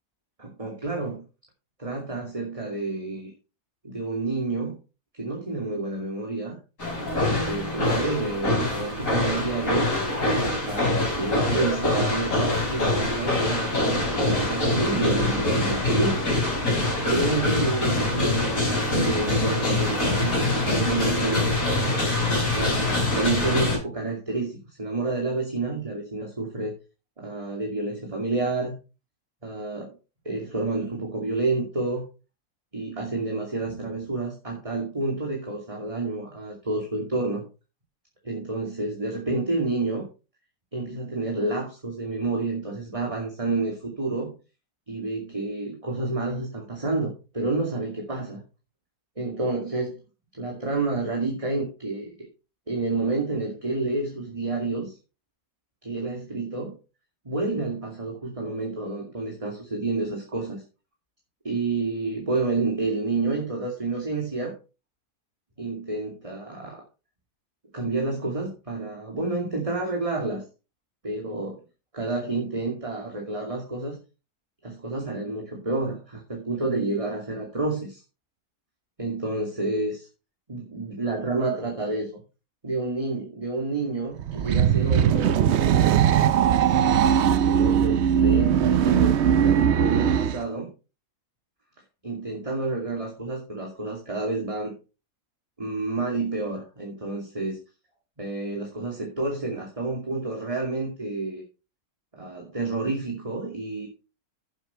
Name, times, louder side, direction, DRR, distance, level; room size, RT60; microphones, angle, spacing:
voice 1, 0.4-1.2 1.8-3.3 3.8-4.7 5.1-6.6 7.0-9.9 10.7-16.2 17.0-21.6 22.5-26.7 27.2-28.7 29.4-30.0 30.2-32.0 32.7-37.4 38.2-40.1 40.7-44.3 44.9-48.4 49.2-50.0 50.3-52.0 52.7-55.0 55.8-56.7 57.2-60.6 61.4-64.5 65.6-66.8 67.7-70.4 71.0-71.6 71.9-74.0 74.6-78.0 79.0-80.1 80.5-82.2 82.6-85.4 86.7-90.7 92.0-94.7 95.6-97.6 98.2-101.4 102.1-103.9, right 3 dB, 20° right, 0 dB, 2.5 m, -29 dB
sound 1, 6.8-23.8, left 2 dB, 50° left, 5.4 m, -24 dB
sound 2, 84.2-90.4, right 9 dB, 60° right, 0.7 m, -20 dB
10.5 x 8.1 x 4.4 m, 0.32 s
omnidirectional pair, 1.7 m